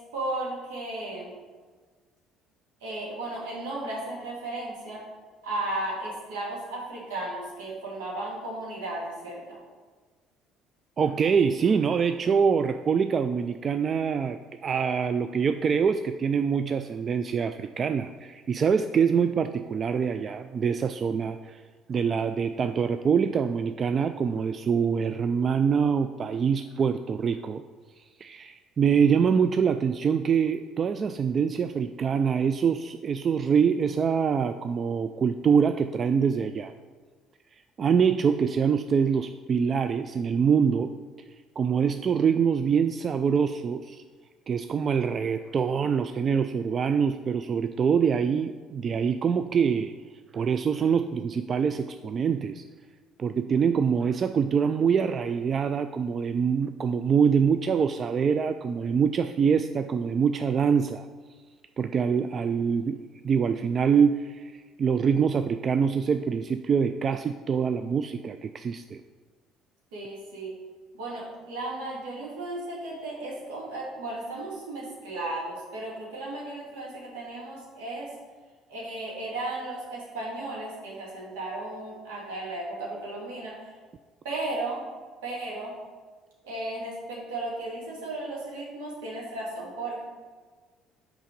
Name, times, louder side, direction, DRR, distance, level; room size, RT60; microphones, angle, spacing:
voice 1, 0.1-1.3 2.8-5.0 5.4-9.6 69.9-70.5 70.9-78.1 78.7-83.7 84.2-84.8 85.2-85.7 86.4-90.0, right 2 dB, 75° right, -4 dB, 2.3 m, -35 dB
voice 2, 11.0-21.6 21.9-27.6 28.0-36.7 37.8-40.9 41.6-44.0 44.5-49.9 50.3-52.6 53.2-61.1 61.8-63.0 63.2-69.0, right 6 dB, 45° right, 9 dB, 0.3 m, -25 dB
6.2 x 5.0 x 5.2 m, 1.4 s
hypercardioid pair, 55°, 0 cm